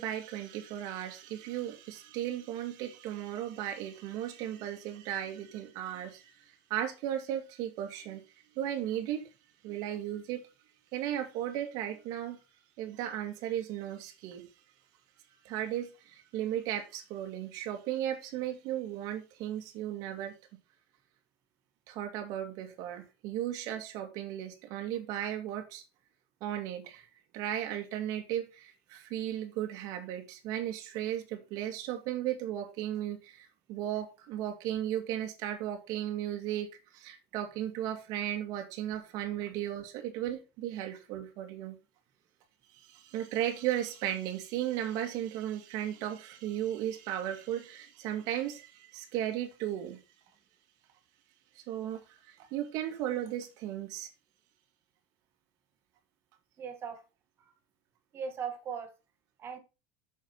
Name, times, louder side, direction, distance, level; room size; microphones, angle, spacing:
voice 1, 0.0-8.2 8.6-9.2 9.6-10.5 10.9-12.4 12.8-14.5 15.4-20.4 21.9-25.8 26.4-27.1 27.3-41.7 42.7-50.0 51.6-54.1, right 11 dB, 55° right, 2.2 m, -36 dB
voice 2, 56.6-57.0 57.4-57.5 58.1-58.9 59.4-59.6, right 6 dB, 30° right, 2.4 m, -38 dB
7.3 x 6.6 x 5.5 m
supercardioid pair, 135°, 7 cm